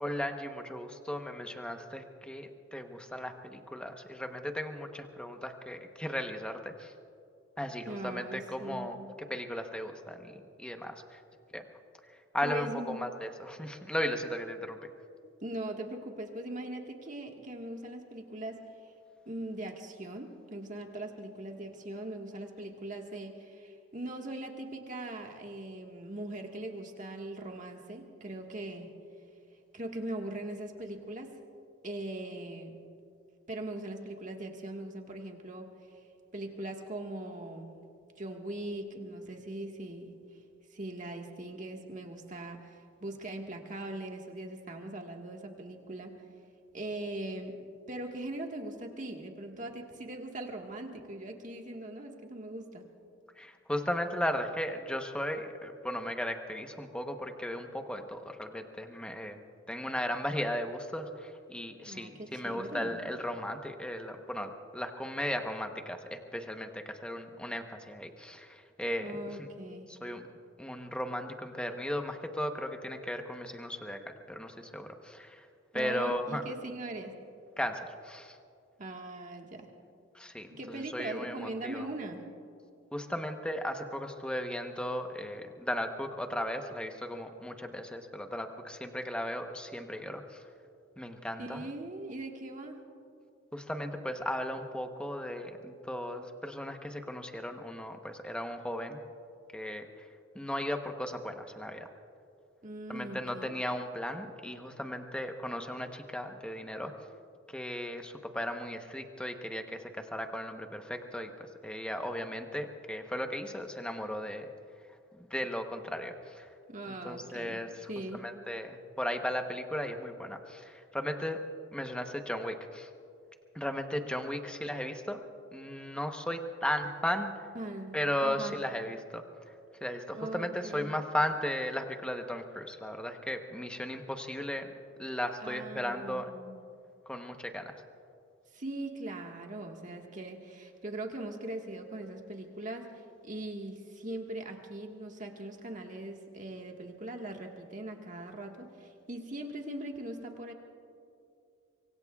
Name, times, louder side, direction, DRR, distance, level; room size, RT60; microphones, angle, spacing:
voice 1, 0.0-6.9 7.6-9.0 9.3-11.2 11.5-11.6 12.3-14.8 53.4-69.5 69.9-70.2 70.6-75.5 75.7-76.4 77.6-78.4 80.1-81.9 82.9-90.4 91.0-91.7 93.5-99.0 99.5-100.1 100.3-101.9 102.9-106.9 107.5-111.3 111.6-114.5 115.1-116.5 116.9-121.4 121.7-122.9 123.5-125.2 125.5-127.5 127.9-129.2 129.8-134.7 135.0-136.3 137.1-137.8, equal, 5° left, 5 dB, 0.9 m, -36 dB
voice 2, 7.8-9.1 12.4-13.0 15.2-18.6 19.2-28.9 29.7-31.3 31.8-32.7 33.5-35.7 36.3-37.8 38.2-40.1 40.7-46.1 46.7-47.5 47.9-52.9 61.8-63.0 69.0-69.9 75.7-77.1 78.8-79.7 80.5-82.2 91.4-92.8 102.6-103.6 116.7-117.6 117.9-118.2 127.5-128.6 130.1-131.0 135.4-136.6 138.5-142.9 143.2-150.5, right 1 dB, 40° right, 2 dB, 1.6 m, -40 dB
25.0 x 24.0 x 2.4 m, 2.5 s
head